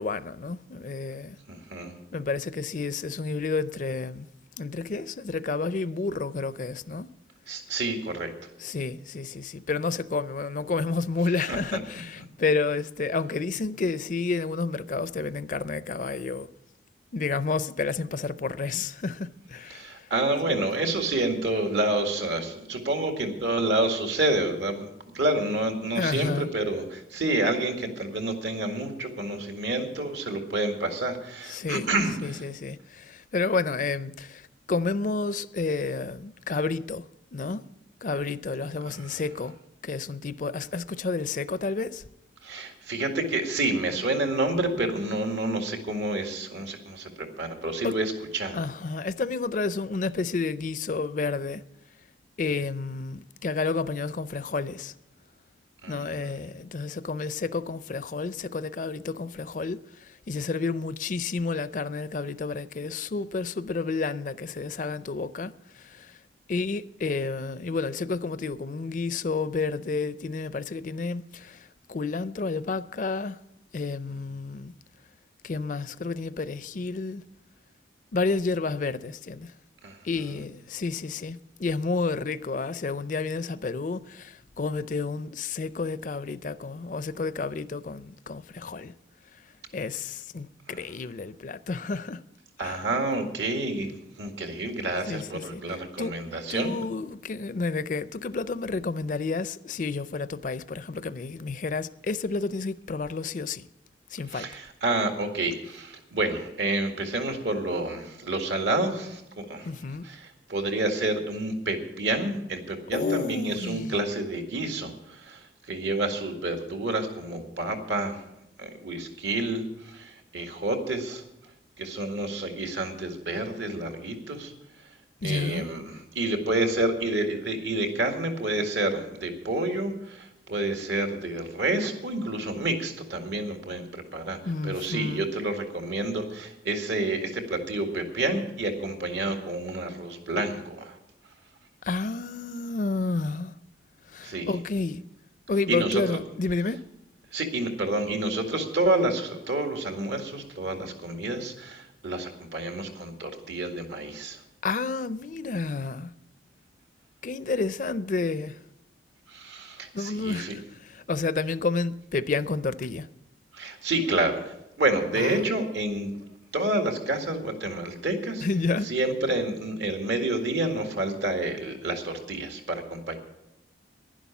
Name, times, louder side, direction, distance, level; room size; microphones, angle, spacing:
voice 1, 0.0-1.4 2.1-4.3 4.6-7.1 8.6-16.5 17.1-19.7 26.0-26.5 31.5-31.8 32.2-32.8 33.3-34.3 34.7-37.0 37.3-37.6 38.0-39.5 39.8-42.0 47.8-48.0 48.5-51.6 52.4-54.9 55.9-59.8 60.3-65.5 66.5-71.2 71.9-73.4 73.7-74.7 75.5-77.2 78.1-79.5 80.1-84.0 84.6-88.9 89.7-92.2 92.6-92.8 95.1-95.6 96.0-96.1 96.5-103.6 104.1-104.5 109.7-110.0 112.9-113.9 125.2-125.7 134.5-135.2 141.9-143.5 144.1-145.0 145.5-146.8 154.6-156.1 157.2-158.5 159.9-160.5 161.1-163.0 168.4-168.9, left 4 dB, 45° left, 0.4 m, -30 dB
voice 2, 1.5-1.9 7.5-8.3 11.2-11.8 19.7-24.9 25.1-32.4 38.9-39.2 42.4-48.6 55.8-56.4 79.8-80.4 90.7-90.8 92.6-93.9 94.2-96.7 104.3-109.7 110.0-118.2 118.6-121.2 121.8-124.5 125.2-140.9 144.2-144.6 145.7-146.2 147.3-154.4 159.3-160.6 163.5-166.1 166.5-168.4 168.8-173.2, right 2 dB, 75° right, 2.0 m, -29 dB
11.5 x 11.0 x 7.1 m
head